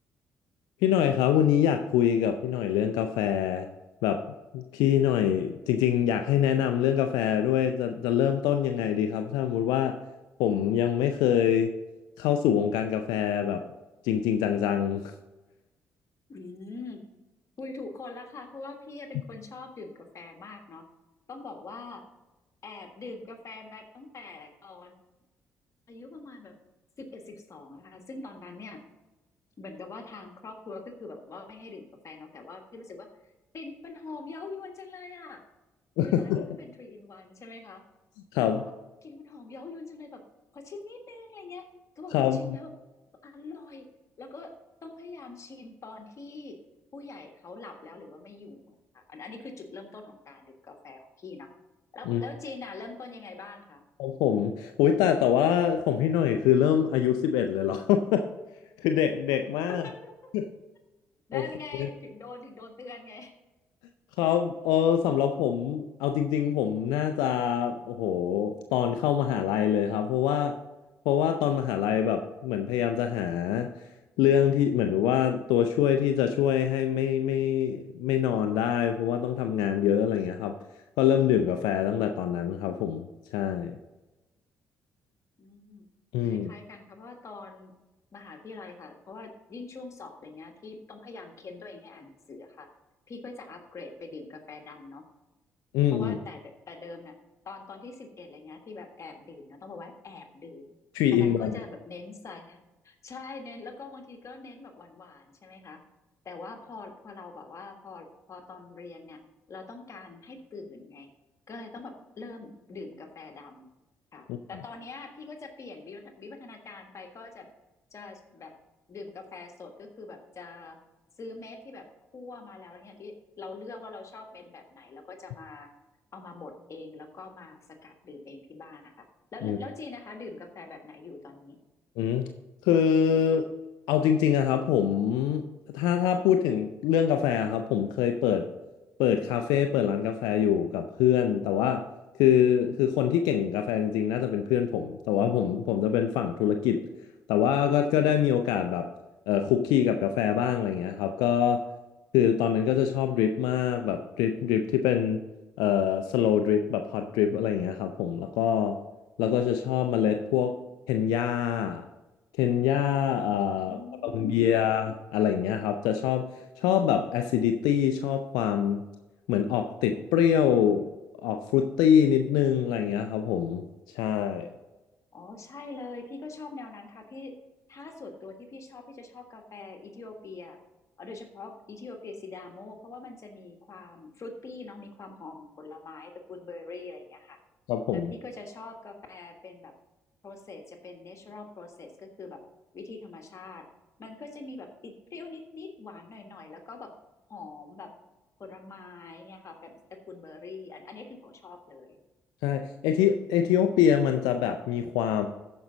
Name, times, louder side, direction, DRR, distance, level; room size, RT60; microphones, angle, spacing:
voice 1, 0.8-3.7 4.0-4.2 4.5-10.0 10.4-11.7 12.2-13.6 14.0-15.1 36.0-36.5 38.3-38.6 42.1-42.6 52.1-52.2 54.0-58.3 58.8-59.9 60.3-60.5 61.3-61.5 64.2-70.6 71.1-73.7 74.2-80.6 81.0-83.8 86.1-86.5 95.7-96.2 100.9-101.5 114.3-114.4 129.4-129.6 132.0-132.3 132.6-133.5 133.9-135.4 135.7-138.5 139.0-141.9 142.2-146.9 147.3-148.9 149.3-151.6 152.1-155.2 155.6-158.8 159.2-160.6 160.9-161.8 162.4-163.8 164.0-166.3 166.6-168.9 169.3-170.9 171.2-173.6 173.9-174.5 187.7-188.1 202.4-205.3, left 9 dB, 80° left, 7 dB, 0.5 m, -25 dB
voice 2, 16.3-17.1 17.6-20.9 21.3-22.1 22.6-24.9 25.9-26.6 27.0-28.9 29.6-33.1 33.5-35.4 36.0-37.8 38.4-38.7 39.0-40.2 40.5-41.7 41.9-42.7 43.2-43.9 44.2-44.5 44.8-46.6 46.9-51.5 51.9-53.8 59.7-60.3 61.3-63.3 85.4-85.8 86.2-87.7 88.1-92.7 93.1-95.0 95.9-97.2 97.4-100.7 101.1-105.8 106.2-109.2 109.5-111.1 111.5-113.7 114.1-117.5 117.9-118.5 118.9-120.8 121.2-125.7 126.1-129.1 129.3-131.6 163.5-164.6 175.1-177.4 177.7-180.6 181.0-187.4 187.9-189.7 190.2-192.4 192.7-193.7 194.0-196.9 197.3-197.9 198.4-202.0, left 3 dB, 50° left, 4 dB, 1.5 m, -44 dB
13.5 x 5.4 x 3.9 m, 1.1 s
hypercardioid pair, 50°, 7 cm